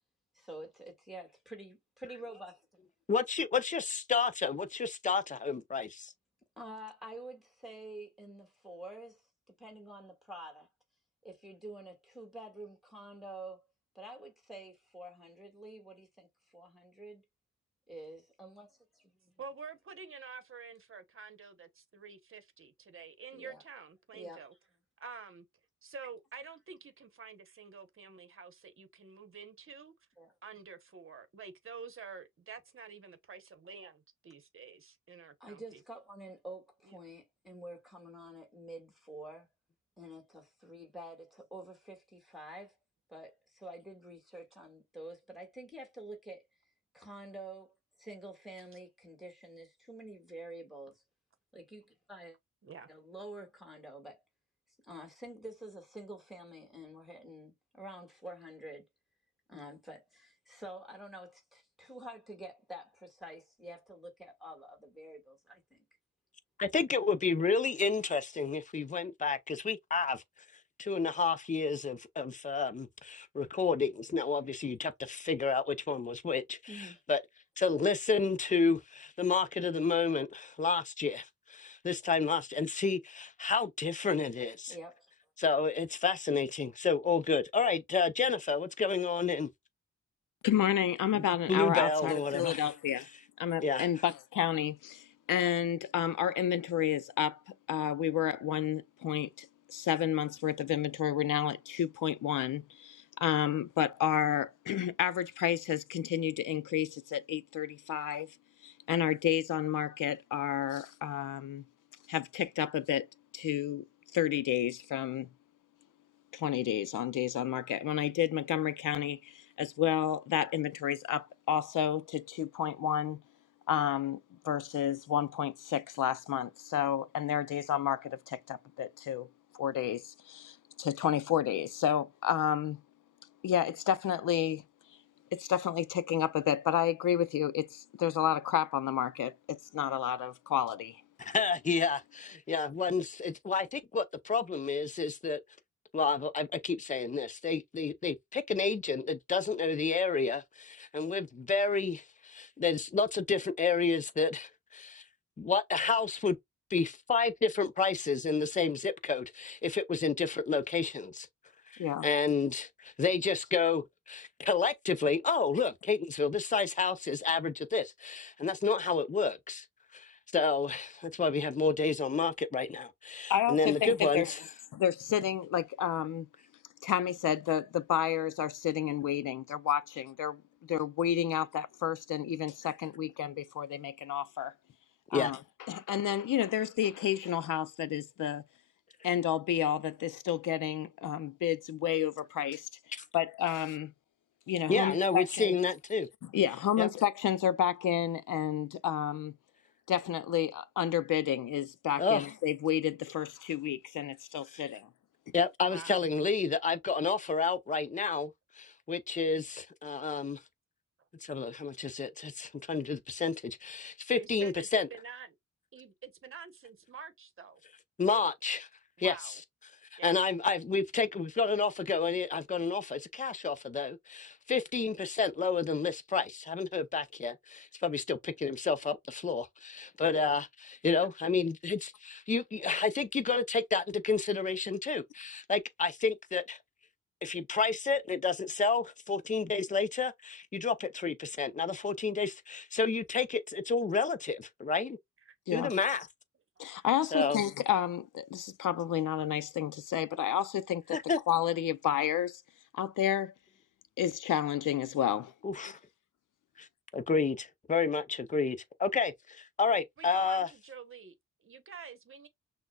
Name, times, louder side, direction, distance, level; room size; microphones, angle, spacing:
voice 1, 0.3-2.6 6.6-9.2 9.6-10.7 11.2-13.7 13.9-17.2 17.9-19.3 23.3-23.6 24.1-24.5 30.2-30.3 35.4-39.5 40.0-42.7 43.1-46.4 46.9-51.0 51.5-52.4 52.9-54.2 54.8-58.9 59.5-65.8 76.7-77.0 84.7-85.1, right 1 dB, ahead, 1.7 m, -48 dB
voice 2, 3.1-6.1 66.6-70.2 70.8-77.2 77.6-84.8 85.4-89.5 91.1-92.6 93.6-93.9 141.2-145.4 145.9-155.0 155.4-156.4 156.7-161.3 161.7-169.6 169.9-174.4 185.1-185.3 194.7-196.1 196.8-196.9 202.0-202.3 204.5-204.6 205.3-208.3 208.6-210.4 211.2-214.9 218.0-218.6 219.0-219.1 219.9-236.6 237.2-245.0 245.5-246.1 247.1-247.4 250.9-251.2 255.4-255.8 256.6-256.7 256.9-260.5, left 5 dB, 25° left, 0.5 m, -30 dB
voice 3, 19.4-24.5 25.0-25.4 25.8-29.9 30.4-35.8 36.8-36.9 52.6-52.9 205.7-206.0 211.0-211.1 214.1-215.3 215.7-217.6 218.1-218.3 219.0-219.4 220.0-220.2 231.0-231.3 245.3-245.4 246.6-246.7 260.0-262.3, right 6 dB, 45° right, 0.9 m, -48 dB
voice 4, 90.4-93.1 93.4-108.3 108.6-111.6 112.1-113.1 113.3-113.8 114.1-115.3 116.3-123.2 123.7-124.2 124.4-129.3 129.5-132.8 133.4-134.6 135.3-141.0 161.8-162.1 173.3-174.3 174.7-176.3 176.8-180.4 180.7-184.5 185.1-185.4 185.7-188.4 189.0-193.9 194.5-195.6 196.3-199.4 199.9-204.9 245.5-245.8 246.6-252.4 252.7-253.3 254.0-255.3, left 11 dB, 85° left, 0.5 m, -30 dB
6.1 x 2.2 x 2.2 m
wide cardioid pair, 130°, 31 cm